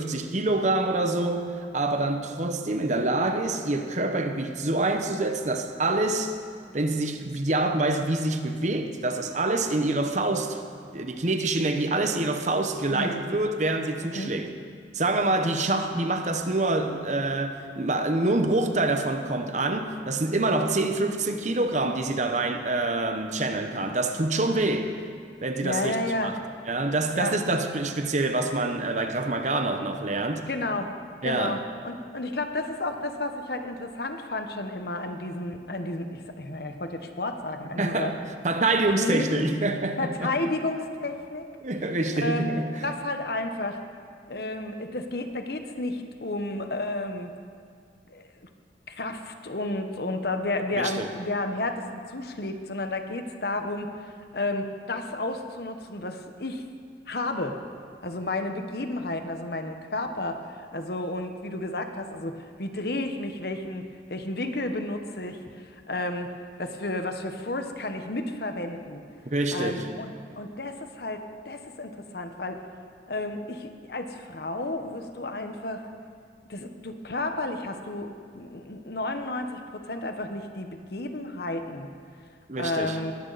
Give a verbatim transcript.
fünfzig Kilogramm oder so, aber dann trotzdem in der Lage ist, ihr Körpergewicht so einzusetzen, dass alles, wenn sie sich, die Art und Weise, wie sie sich bewegt, dass das alles in ihre Faust, die kinetische Energie, alles in ihre Faust geleitet wird, während sie zuschlägt. Sagen wir mal, die Schach, die macht das nur, äh, nur ein Bruchteil davon kommt an. Das sind immer noch zehn, fünfzehn Kilogramm, die sie da rein äh, channeln kann. Das tut schon weh, wenn sie das ja, richtig ja, ja. macht. Ja, das, das ist das Spezielle, was man äh, bei Krav Maga noch, noch lernt. Genau. Ja. Genau. Und, und ich glaube, das ist auch das, was ich halt interessant fand schon immer an diesem, an diesem ich, ich wollte jetzt Sport sagen. Verteidigungstechnik. Verteidigungstechnik. Richtig. Ähm, das halt einfach, ähm, das geht, da geht es nicht um ähm, Kraft und, und da wer, wer, am, wer am härtesten zuschlägt, sondern da geht es darum, ähm, das auszunutzen, was ich habe. Also meine Begebenheiten, also meinen Körper, also und wie du gesagt hast, also wie drehe ich mich, welchen, welchen Winkel benutze ich, ähm, was, für, was für Force kann ich mitverwenden. Richtig. Ähm, und, und das ist halt, das ist interessant, weil ähm, ich als Frau wirst du einfach, das, du körperlich hast du neunundneunzig Prozent einfach nicht die Begebenheiten. Richtig. Ähm,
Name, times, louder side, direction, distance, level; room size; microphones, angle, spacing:
voice 1, 0.0-6.3 6.7-10.6 10.9-14.5 14.9-24.9 25.4-26.3 26.7-30.5 31.2-31.6 37.8-38.2 38.4-40.4 41.6-42.7 50.7-51.1 69.2-69.8 82.5-83.0, right 2 dB, 40° right, 1.0 m, -26 dB
voice 2, 12.9-13.2 14.0-14.3 25.6-26.3 27.1-27.3 30.5-30.9 31.2-38.1 39.0-39.6 40.0-41.5 42.2-42.5 42.8-43.8 44.3-47.3 48.1-48.5 48.9-53.9 54.3-56.7 57.1-57.6 58.0-60.4 60.7-66.3 66.6-69.0 69.5-70.1 70.4-72.6 73.1-75.8 76.5-78.1 78.3-81.9 82.6-83.1, left 2 dB, 60° left, 1.1 m, -32 dB
20.5 x 16.0 x 4.1 m
head